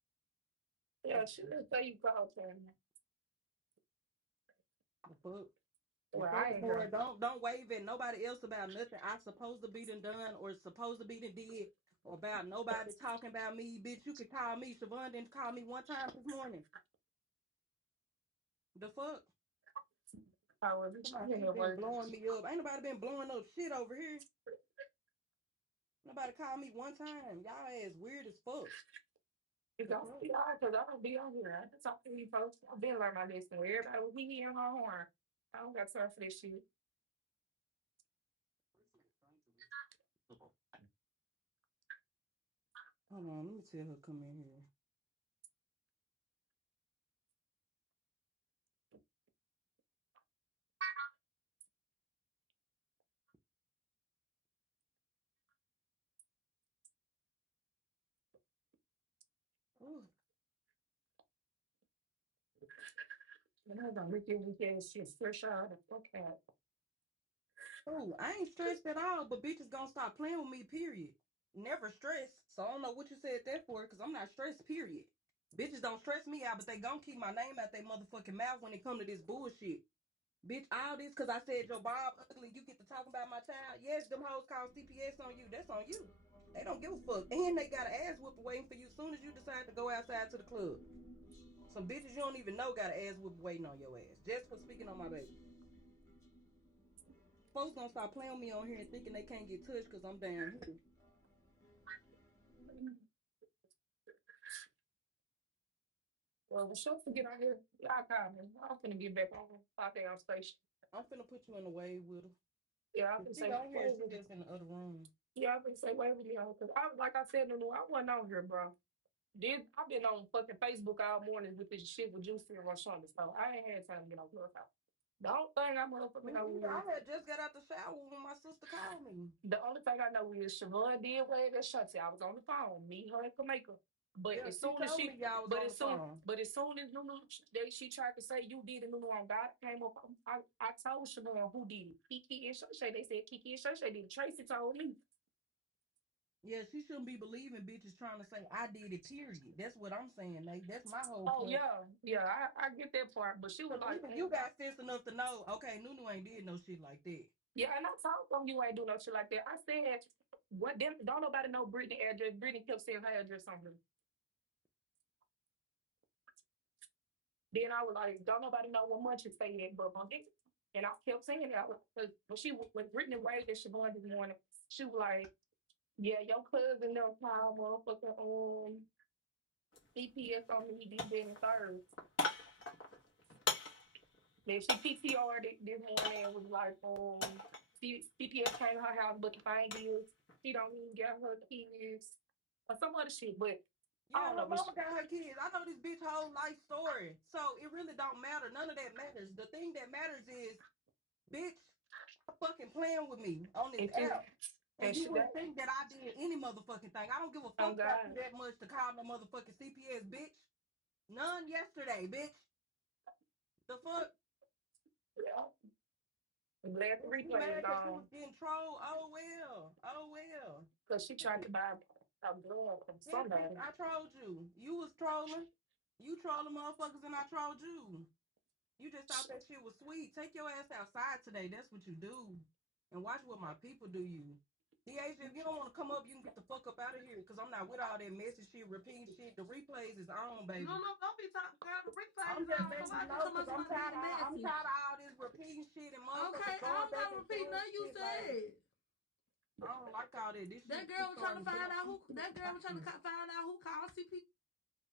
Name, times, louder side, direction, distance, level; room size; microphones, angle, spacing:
voice 1, 1.0-2.7 6.1-6.9 12.7-12.8 15.9-16.0 20.1-20.2 20.6-21.8 24.5-24.9 28.7-28.8 29.8-35.1 35.5-36.6 39.7-39.9 42.7-42.8 50.8-51.1 62.7-63.4 63.7-66.4 67.6-67.8 68.7-68.8 100.4-100.5 101.9-102.0 102.7-103.0 104.4-104.7 106.5-110.5 112.9-114.2 115.4-118.7 119.3-124.6 125.2-126.8 128.6-128.9 129.4-133.8 134.1-135.1 135.5-136.0 136.3-144.9 151.3-154.3 157.6-160.0 160.5-163.8 167.5-170.2 170.7-174.3 174.7-175.3 176.0-178.8 180.0-181.8 184.5-187.4 187.8-190.0 190.4-192.0 192.7-193.6 194.1-194.6 201.9-202.1 203.8-204.1 204.8-205.3 207.6-208.2 215.2-215.5 216.6-218.1 220.9-221.8 222.2-223.6 229.1-229.3 235.2-235.3 242.6-242.7 249.6-249.7, right 5 dB, 90° right, 0.5 m, -39 dB
voice 2, 5.0-5.5 6.1-11.7 12.0-16.6 18.8-19.2 21.0-24.2 26.1-28.7 30.0-30.2 40.4-40.5 43.1-44.6 59.8-60.1 67.9-71.1 71.5-75.0 75.5-79.8 80.4-86.1 86.5-90.8 91.7-95.3 97.5-100.8 110.9-112.3 113.4-115.1 126.2-129.3 134.3-136.2 146.4-151.6 153.7-157.2 194.1-200.6 201.3-201.7 202.4-204.2 204.8-210.4 211.1-212.4 213.7-214.1 217.0-220.7 221.3-221.4 223.1-225.5 226.0-228.1 228.8-232.4 232.9-234.4 234.9-240.8 242.2-248.3 249.6-250.8 251.2-251.9 252.4-252.9, right 1 dB, 15° right, 0.3 m, -44 dB
Human voice, 84.6-102.8, equal, 15° left, 0.7 m, -61 dB
sound 1, 179.7-179.9 180.2-180.7 181.0-185.3 186.0-186.5 187.2-187.6 188.0-189.9 190.3-190.7, left 2 dB, 90° left, 0.9 m, -41 dB
voice 3, 240.6-244.5 246.1-248.5 250.7-254.2, left 4 dB, 65° left, 0.4 m, -43 dB
2.2 x 2.2 x 2.8 m
head